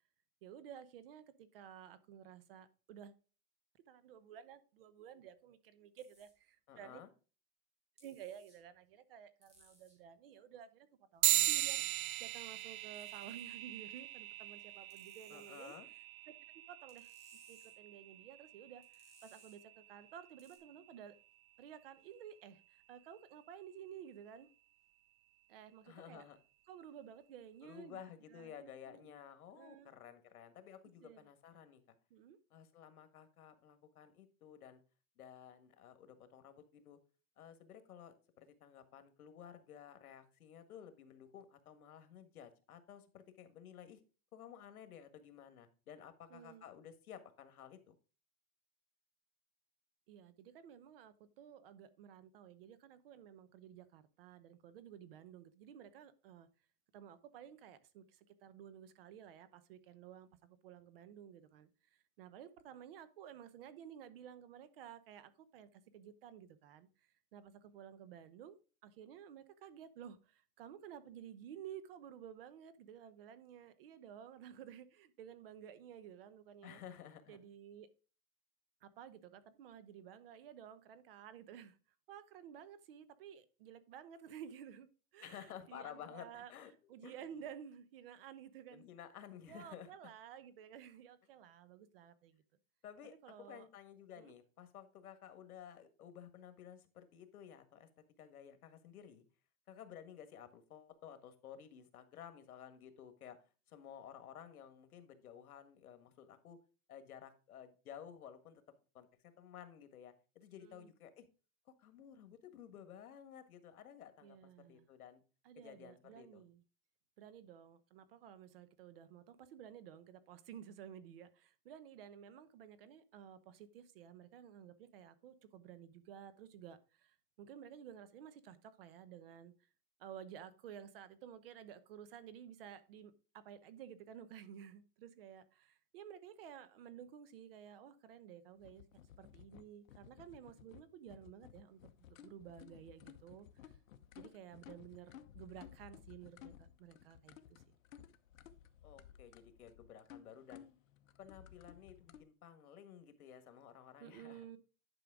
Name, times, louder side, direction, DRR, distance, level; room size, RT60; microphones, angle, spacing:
voice 1, 0.4-3.2 3.9-7.0 8.0-10.9 11.1-11.8 12.2-15.7 16.7-17.1 17.5-18.8 19.2-21.2 21.6-24.5 25.5-26.2 26.7-28.0 28.3-29.2 29.5-29.9 31.0-31.3 32.1-32.4 46.3-46.6 50.1-56.5 56.9-66.9 67.3-68.6 68.8-76.8 77.3-77.9 78.8-81.8 82.1-86.5 86.9-88.9 89.5-92.4 93.2-93.7 94.2-94.3 110.6-110.9 114.2-114.9 115.4-116.6 117.2-129.5 130.0-143.7 144.2-147.7 154.0-154.6, right 9 dB, 40° right, 15 dB, 0.9 m, -54 dB
sound 1, 6.0-6.3 8.0-8.6 9.4-10.0 11.3-11.9 12.9-13.5 14.9-15.8 16.9-17.7 18.8-19.6 20.4-20.6, right 2 dB, 15° right, 2.3 m, -65 dB
voice 2, 6.7-7.1 15.3-15.9 25.8-26.4 27.6-31.9 32.5-34.8 35.2-37.0 37.4-44.0 44.3-47.9 76.6-77.4 85.2-86.7 87.0-87.2 88.7-89.9 92.8-97.9 98.2-99.2 99.7-106.6 106.9-108.6 108.9-111.3 111.8-115.2 115.6-116.4 148.8-150.7 151.2-154.5, left 9 dB, 85° left, 10 dB, 1.7 m, -54 dB
sound 2, 11.2-21.1, right 15 dB, 75° right, 0.5 m, -39 dB
sound 3, 138.6-152.2, left 10 dB, 65° left, 1.0 m, -57 dB
10.5 x 5.5 x 3.6 m, 0.34 s
supercardioid pair, 165°, 43 cm